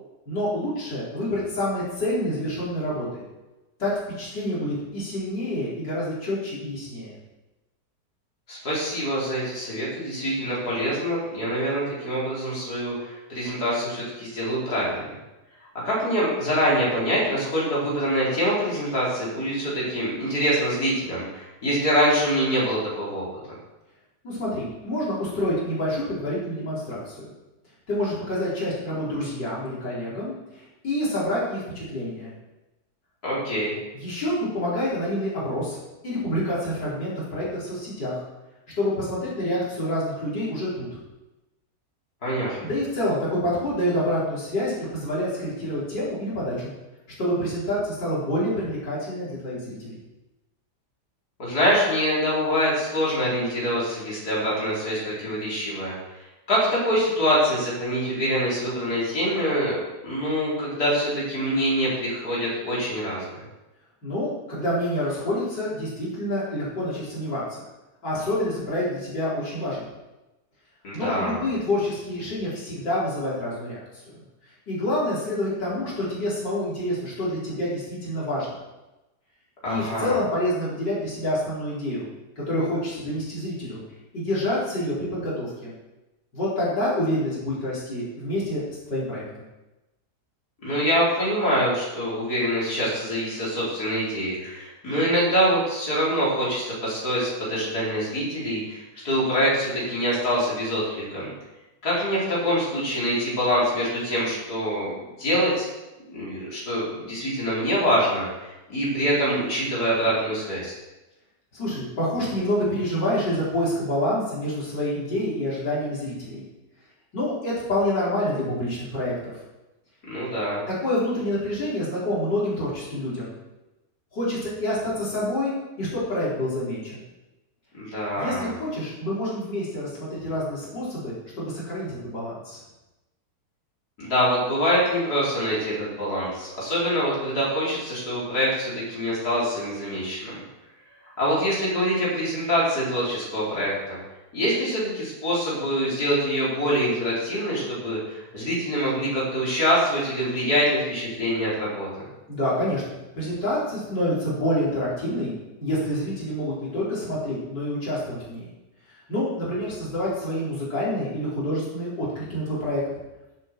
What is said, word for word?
Но лучше выбрать самые цельные завершенные работы. Так впечатление будет и сильнее, и гораздо четче и яснее. Спасибо за эти советы, действительно полезно. Я, наверное, таким образом свою презентацию все-таки сделаю правильно. А как мне заранее понять, насколько выбранная тема презентации будет все-таки интересна зрителям, если раньше у меня не было такого опыта? Ну смотри, можно устроить небольшую предварительную демонстрацию. Ты можешь показать часть работ друзьям или коллегам и собрать их впечатления. Окей. Еще тут помогает анонимный опрос или публикация фрагментов проекта в соцсетях, чтобы посмотреть на реакцию разных людей уже тут. Да Понятно. и в целом такой подход дает обратную связь и позволяет скорректировать тему или подачу, чтобы презентация стала более привлекательной для твоих зрителей. Вот знаешь, мне иногда бывает сложно ориентироваться, если обратная связь противоречивая. Как в такой ситуации сохранить уверенность в выбранной теме, ну, когда все-таки мнения приходят очень разные? Ну, когда мнения расходятся, действительно легко начать сомневаться, а особенно если проект для тебя очень важен. Но Да. любые творческие решения всегда вызывают разную реакцию. И главное следовать тому, что тебе самому интересно, что для тебя действительно важно. И в Ага. целом полезно выделять для себя основную идею, которую хочется донести зрителю, и держаться ее при подготовке. Вот тогда уверенность будет расти вместе с твоим проектом. Ну, я понимаю, что уверенность часто зависит от собственной идеи. Но иногда вот все равно хочется подстроиться под ожидания зрителей, чтобы проект все-таки не остался без отклика. Как мне в таком случае найти баланс между тем, что делать, м, что действительно мне важно, и при этом учитывая обратную связь? Слушай, похоже, ты немного переживаешь из-за поиска баланса между своей идеей и ожиданиями зрителей. Ну, это вполне нормально для публичных проектов. Ну да. Такое внутреннее напряжение знакомо многим творческим людям. Хочется и остаться собой, и чтобы проект был замечен. Если Да. хочешь, мы можем вместе рассмотреть разные способы, чтобы сохранить этот баланс. Да, вот бывает непросто найти этот баланс. Особенно вот когда хочется, чтобы проект все-таки не остался незамеченным. А вот если говорить о презентации творческого проекта, есть ли все-таки способы сделать ее более интерактивной, чтобы зрители могли как-то участвовать или влиять на впечатление от работы? Да, конечно. Презентация становится более интерактивной, если зрители могут не только смотреть, но и участвовать в ней. Ну, например, создавать свои музыкальные или художественные отклики на твой проект.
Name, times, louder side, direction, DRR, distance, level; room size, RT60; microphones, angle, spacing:
voice 1, 0.3-3.2 3.8-7.1 24.2-27.3 27.9-32.3 33.9-35.8 36.0-38.2 38.8-40.9 42.6-46.7 47.2-49.9 64.0-67.6 68.0-69.9 70.9-74.2 74.7-78.5 79.6-82.1 82.4-83.8 84.1-85.7 86.3-88.6 88.9-89.4 111.5-116.4 117.1-119.3 120.8-123.3 124.1-127.0 128.2-132.6 152.3-152.8 153.2-155.3 155.6-158.5 158.9-162.8, left 1 dB, 90° left, -8 dB, 4.9 m, -27 dB
voice 2, 8.5-15.1 15.8-23.2 33.2-33.7 42.2-42.6 51.4-56.0 56.5-59.8 60.0-63.3 70.8-71.3 79.6-80.1 90.6-101.3 101.8-104.9 105.2-105.7 106.1-110.8 120.1-120.6 127.7-128.5 134.0-140.4 141.2-144.0 144.3-152.0, equal, 60° left, -7 dB, 5.0 m, -25 dB
20.0 x 8.0 x 4.6 m, 1.0 s
omnidirectional pair, 1.8 m